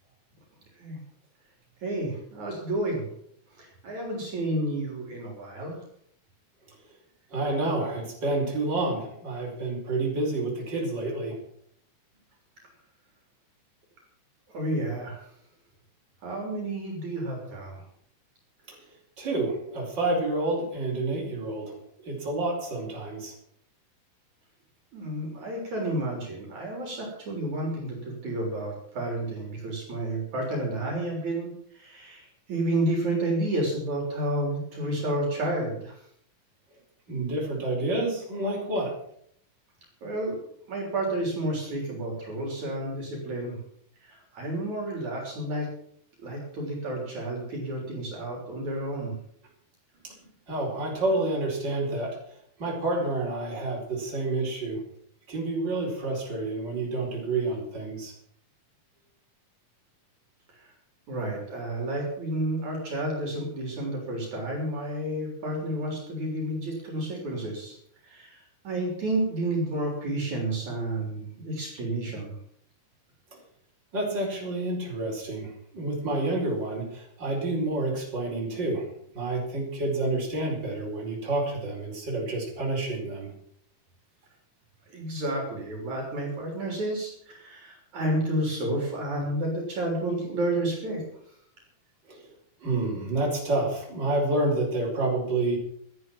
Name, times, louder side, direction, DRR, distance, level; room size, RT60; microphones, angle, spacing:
voice 1, 1.8-3.1 3.6-5.8 14.5-15.2 16.2-17.8 24.9-36.0 40.0-40.4 40.7-43.6 44.0-45.7 46.2-49.1 60.6-60.7 61.1-67.8 68.0-72.4 84.9-91.0, right 1 dB, 55° right, 0 dB, 4.9 m, -31 dB
voice 2, 7.3-11.4 18.7-18.8 19.2-21.8 22.0-23.3 37.1-38.9 50.0-50.1 50.5-52.2 52.6-54.8 55.3-58.1 73.9-78.9 79.1-83.3 92.1-92.2 92.6-95.6, right 2 dB, 30° right, -2 dB, 5.3 m, -29 dB
13.5 x 11.0 x 7.4 m, 0.67 s
omnidirectional pair, 3.9 m